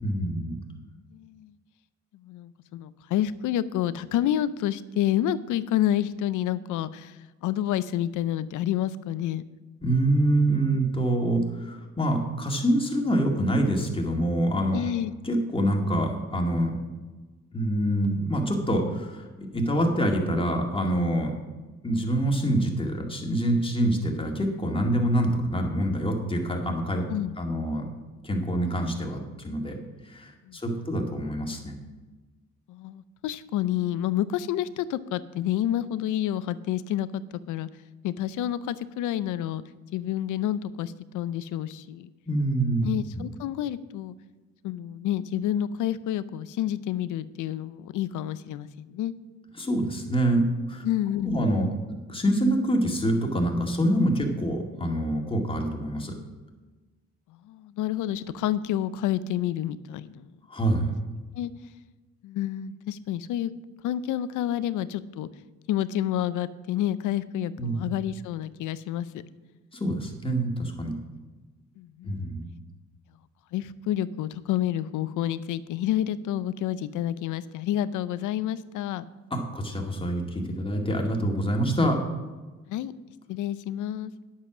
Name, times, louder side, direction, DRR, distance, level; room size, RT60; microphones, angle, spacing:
voice 1, 0.0-0.6 9.8-14.9 15.2-16.8 17.5-21.4 21.8-27.1 27.4-27.9 28.2-29.8 30.0-31.7 42.3-42.9 49.6-50.9 51.3-51.7 52.1-56.1 60.5-61.0 67.6-67.8 69.7-70.9 72.0-72.5 79.3-82.0, right 1 dB, 15° left, 1 dB, 2.1 m, -26 dB
voice 2, 1.1-1.5 2.2-9.4 14.7-15.1 27.1-27.4 30.5-30.8 32.7-37.7 38.0-39.6 39.9-42.1 42.8-44.1 44.6-49.1 50.8-51.4 57.3-60.3 61.3-61.5 62.2-63.5 63.8-65.3 65.7-69.1 71.8-72.2 73.5-79.0 82.7-82.9 83.3-84.1, left 11 dB, 80° left, 16 dB, 0.6 m, -29 dB
9.7 x 7.4 x 6.2 m, 1.2 s
cardioid pair, 90°, 30 cm